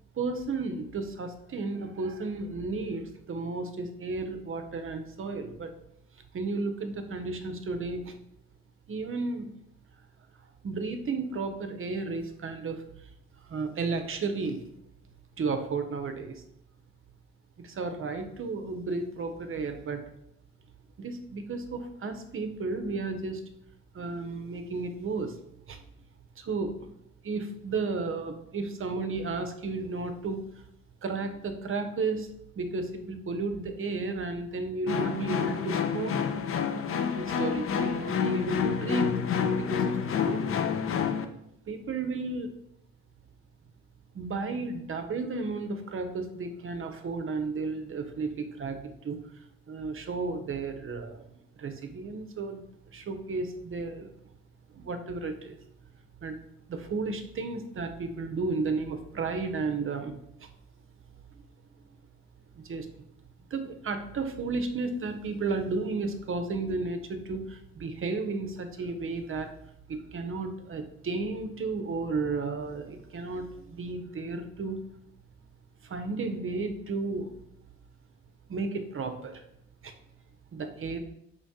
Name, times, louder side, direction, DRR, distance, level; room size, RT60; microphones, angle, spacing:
voice 1, 0.2-5.7 6.3-8.1 8.9-9.5 10.6-12.8 13.4-14.6 15.4-16.4 17.6-20.1 21.0-23.4 23.9-25.4 25.7-25.8 26.4-26.9 27.2-30.6 31.0-36.2 37.1-39.1 39.5-40.4 41.7-42.5 44.1-49.2 49.7-51.2 51.6-52.6 52.9-54.1 54.7-55.6 56.2-56.4 56.7-60.1 60.4-60.5 62.5-62.9 63.5-69.5 69.9-74.8 75.8-77.3 78.5-79.4 79.8-79.9 80.5-81.0, right 3 dB, 40° right, 7 dB, 0.7 m, -33 dB
sound 1, 34.9-41.3, left 7 dB, 40° left, 0.5 m, -28 dB
5.1 x 2.6 x 3.6 m, 0.78 s
supercardioid pair, 55°, 33 cm